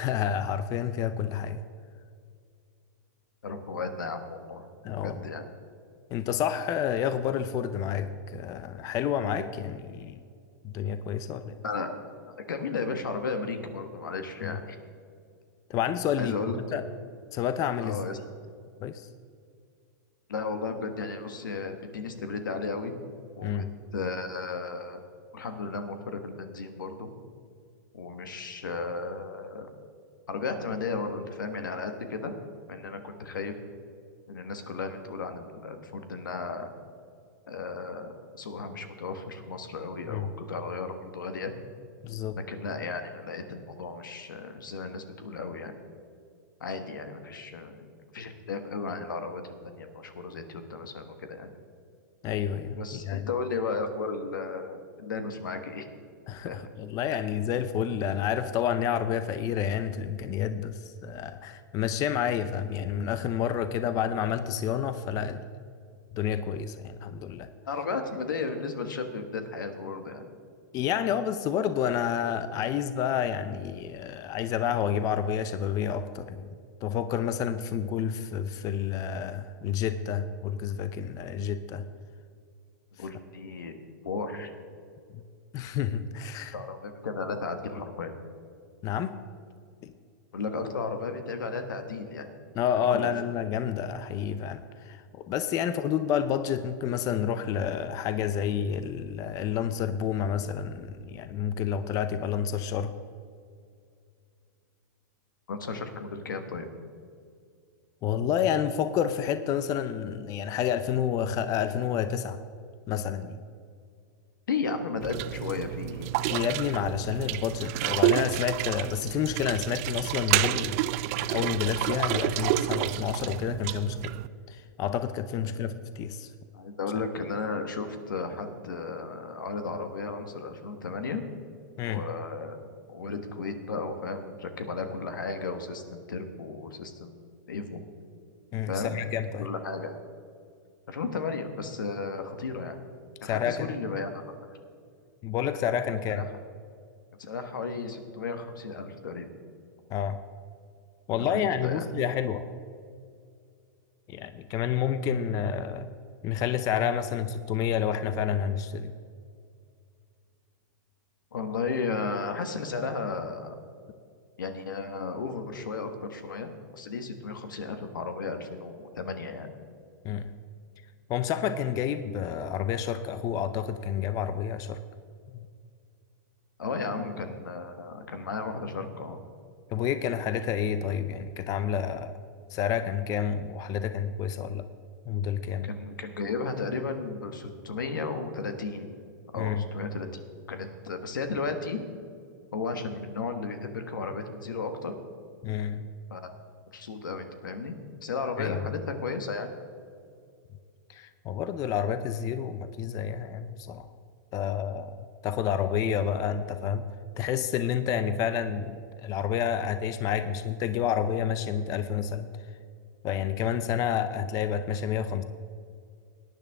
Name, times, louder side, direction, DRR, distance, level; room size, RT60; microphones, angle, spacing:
voice 1, 0.0-1.6 4.8-5.3 6.1-10.2 10.6-11.6 14.4-14.6 15.7-16.3 16.7-16.8 17.3-18.0 18.8-19.1 23.4-23.7 40.1-40.3 42.0-42.4 52.2-53.3 56.3-65.4 66.1-67.5 70.7-76.5 76.8-81.9 85.1-85.2 85.5-86.5 88.8-89.2 89.8-89.9 92.6-102.9 108.0-112.4 112.9-113.4 116.3-120.8 121.2-124.2 124.5-126.3 131.8-132.0 138.5-139.5 143.2-143.7 145.2-146.3 149.9-150.2 151.1-152.5 154.1-155.9 156.2-158.9 170.0-170.3 171.1-174.8 175.3-175.5 179.7-182.2 182.5-184.7 185.1-185.7 189.4-189.6 195.4-195.9 198.4-198.6 200.9-203.9 204.3-205.0 205.2-206.9 207.2-212.3 213.0-215.2, left 9 dB, 35° left, 11 dB, 0.6 m, -29 dB
voice 2, 3.4-4.6 5.0-5.5 11.6-12.0 12.3-14.8 16.2-16.8 17.8-18.2 20.3-22.9 23.4-23.7 23.9-25.0 25.3-27.1 27.9-29.7 30.3-32.4 32.7-33.6 34.3-36.7 37.5-41.5 42.5-45.7 46.6-47.9 48.1-51.5 52.8-55.9 56.4-56.6 67.6-70.3 83.0-83.7 84.0-84.5 86.5-88.1 90.3-92.3 92.9-93.1 105.5-106.7 114.5-116.2 126.5-131.3 131.8-137.2 137.5-137.8 138.7-139.0 139.4-140.0 140.9-142.8 143.2-144.2 146.1-146.2 147.2-149.3 151.3-151.9 161.3-163.6 164.4-169.5 176.6-179.2 185.6-188.9 189.3-190.1 190.5-191.8 192.5-195.0 196.1-196.3 196.7-197.8 198.0-199.5, left 4 dB, 85° left, 8 dB, 1.5 m, -34 dB
sound 1, 115.0-124.3, right 16 dB, 50° right, 0.4 m, -29 dB
18.0 x 10.5 x 3.6 m, 2.3 s
hypercardioid pair, 125°, 10 cm